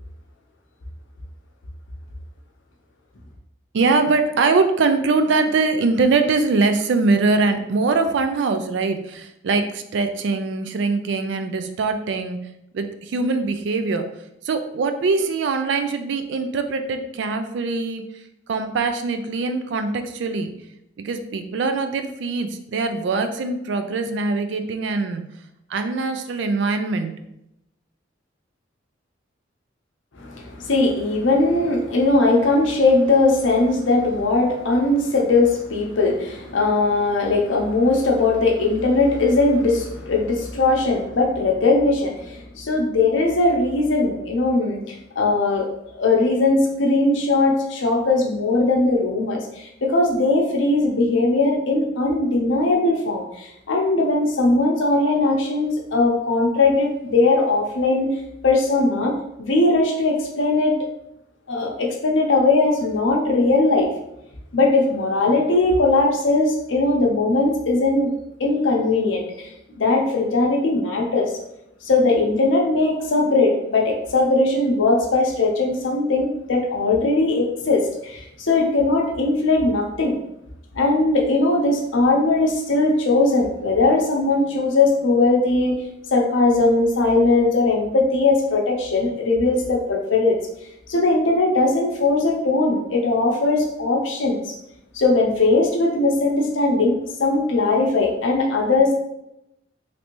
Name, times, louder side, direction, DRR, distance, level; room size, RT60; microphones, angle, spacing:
voice 1, 3.7-12.4 12.7-14.1 14.4-18.0 18.5-20.5 21.0-25.2 25.7-27.1, right 3 dB, 65° right, 8 dB, 0.3 m, -22 dB
voice 2, 30.2-45.7 45.9-58.1 58.4-59.1 59.4-60.8 61.5-63.9 64.5-68.1 68.4-69.5 69.8-71.3 71.8-80.1 80.7-85.8 86.1-90.4 90.9-94.5 94.9-98.9, left 2 dB, 75° left, 1 dB, 0.7 m, -19 dB
3.2 x 2.6 x 2.9 m, 0.83 s
head